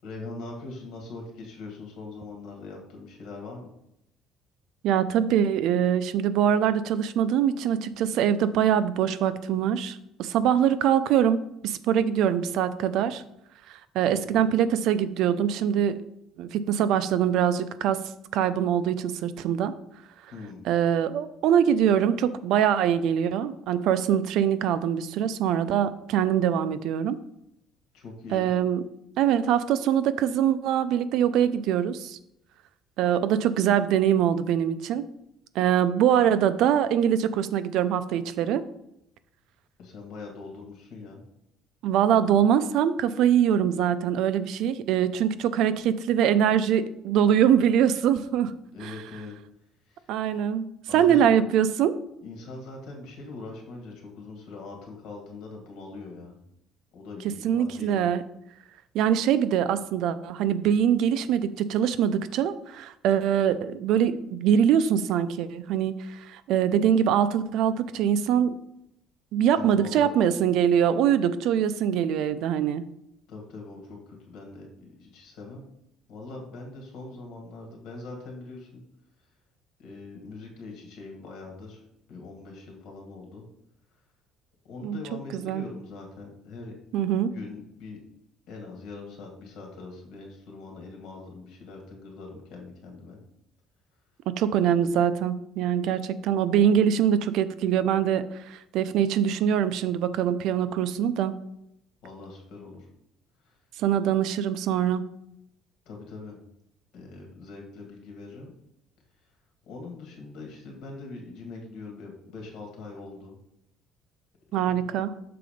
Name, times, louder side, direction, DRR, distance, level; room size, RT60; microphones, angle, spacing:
voice 1, 0.0-3.7 14.1-14.4 20.3-20.6 27.9-28.5 39.8-41.2 48.7-49.4 49.9-50.1 50.9-51.3 52.2-56.4 56.9-58.0 69.6-70.1 73.3-75.6 76.1-78.8 79.8-81.8 82.1-83.4 84.6-86.8 87.0-88.0 88.5-93.2 102.0-102.9 103.4-103.5 105.9-106.4 106.9-108.5 109.7-113.4 114.5-115.0, left 3 dB, 65° left, 0 dB, 2.1 m, -42 dB
voice 2, 4.8-13.2 13.7-16.0 16.4-18.0 18.3-19.7 20.6-27.2 28.3-28.8 29.2-32.2 33.0-35.0 35.5-38.6 41.8-48.5 48.8-48.9 50.1-51.9 57.2-58.2 58.9-68.6 69.3-72.8 84.8-85.0 85.3-85.6 86.9-87.3 94.3-101.3 103.8-105.0 114.5-115.1, right 9 dB, 65° right, 13 dB, 0.4 m, -23 dB
6.8 x 3.8 x 5.1 m, 0.79 s
cardioid pair, 150°, 0 cm